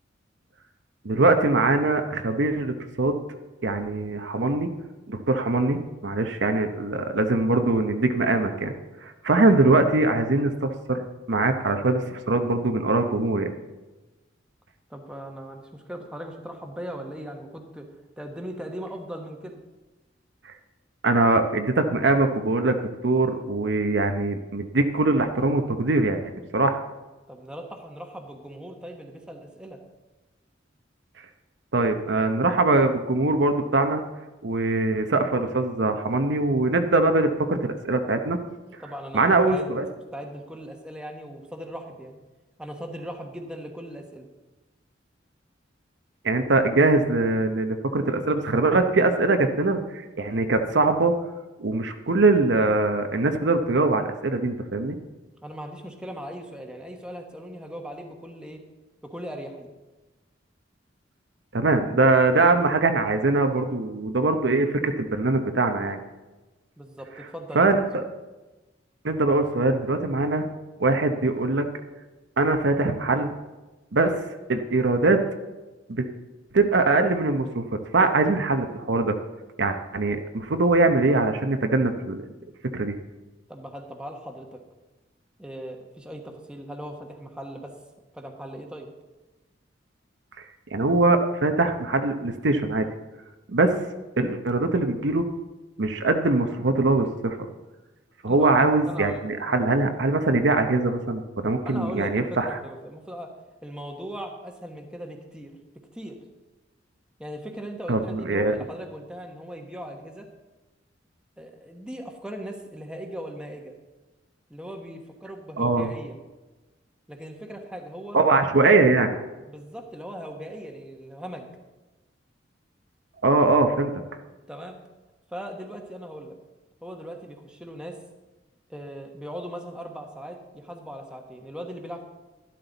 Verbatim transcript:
دلوقتي معانا خبير الاقتصاد، يعني حماني، دكتور حماني، معلش يعني ال- لازم برضو نديك مقامك يعني. فاحنا دلوقتي عايزين نستفسر معاك على شوية استفسارات برضو من آراء الجمهور يعني. طب انا ما عنديش مشكله، بس حضرتك مش هترحب بيا ولا ايه؟ يعني المفروض تقدم لي تقديمه افضل من كده. أنا اديتك مقامك وبقول لك دكتور، ويعني مديك كل الاحترام والتقدير يعني بصراحة. طب نرحب نرحب بالجمهور طيب اللي بيسأل الأسئلة. طيب آه، نرحب بالجمهور برضو بتاعنا وسقف الأستاذ حماني، ونبدأ بقى بفقرة الأسئلة بتاعتنا. طبعا انا معانا أول مستعد سؤال. مستعد لكل الأسئلة يعني، وبصدر رحب يعني. انا صدري رحب جدا لكل الأسئلة. يعني انت جاهز ل- ل- لفقره الاسئله؟ بس خلي بالك في اسئله جات لنا يعني كانت صعبه، ومش كل ال- الناس بتقدر تجاوب على الاسئله دي، انت فاهمني. انا ما عنديش مشكلة مع اي سؤال، يعني اي سؤال هتسألوني هجاوب عليه بكل ايه، بكل اريحية. تمام، ده ده اهم حاجه احنا عايزينها برضو، وده برضو ايه فكره البرنامج بتاعنا يعني. بالظبط، اتفضل اسأل سؤال. فنبدا باول سؤال. دلوقتي معانا واحد بيقول لك: انا فاتح محل، بس الايرادات بتبقى اقل من المصروفات، فعايزين حل في الحوار ده. يعني المفروض هو يعمل ايه علشان يتجنب الفكره دي؟ طب هل طب هل حضرتك اه مفيش اي تفاصيل؟ هل هو فاتح محل، بس فاتح محل ايه طيب؟ يعني هو فاتح محل بلاي ستيشن عادي، بس الايرادات اللي بتجيله مش قد المصروفات اللي هو بيصرفها. فهو ايوه، عاوز انا هقول يعني هل هل هل مثلا يبيع اجهزه مثلا، ولا انا ممكن هقول لك يعني الفكرة في يفتح؟ إيه. المفروض الموضوع اسهل من كده بكتير بكتير. يعني الفكره اللي انت قلتها دي، طب اللي هو اللي إيه؟ حضرتك قلتها ان هو يبيعوا اجهزه، آه، دي افكار الناس الهائجه والمائجه اللي هو بيفكروا اه بهوجائيه. لكن الفكره في حاجه هو اه عشوائيه يعني. بالظبط اللي هو هوجائيه، يعني الهمج. اه اه فهمتك. تمام. فدلوقتي انا هقول لك، هو دلوقتي بيخش له ناس، آه، بيقعدوا مثلا اربع ساعات يحاسبوا على ساعتين. الواد اللي بيلعب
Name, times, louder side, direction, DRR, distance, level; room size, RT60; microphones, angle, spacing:
voice 1, 1.0-3.2 3.6-4.7 5.1-8.7 9.0-11.0 11.3-13.5 20.4-20.5 21.0-26.2 26.5-26.8 31.7-34.0 34.4-38.4 39.1-39.9 46.2-51.1 51.6-55.0 61.5-66.0 67.5-68.0 69.0-70.5 70.8-71.7 72.4-73.3 73.9-74.1 74.5-75.2 75.9-76.1 76.5-77.6 77.9-79.2 79.6-82.2 82.7-82.9 90.7-92.9 93.5-93.8 94.2-95.3 95.8-97.5 98.2-102.5 107.9-108.6 115.6-115.9 118.1-119.1 123.2-123.9, right 3 dB, 65° right, 6 dB, 0.8 m, -22 dB
voice 2, 14.9-17.9 18.2-19.6 27.3-29.8 38.8-39.7 40.1-42.2 42.6-44.3 55.4-58.6 59.0-59.7 66.8-67.7 83.5-84.6 85.4-87.7 88.1-88.9 98.2-99.8 101.6-103.3 103.6-105.5 105.9-106.1 107.2-110.3 111.4-113.7 114.5-116.2 117.1-118.2 119.5-121.5 124.5-124.8 125.3-126.4 126.8-128.0 128.7-132.0, equal, 5° right, 2 dB, 1.2 m, -38 dB
12.0 x 11.5 x 4.0 m, 1.1 s
head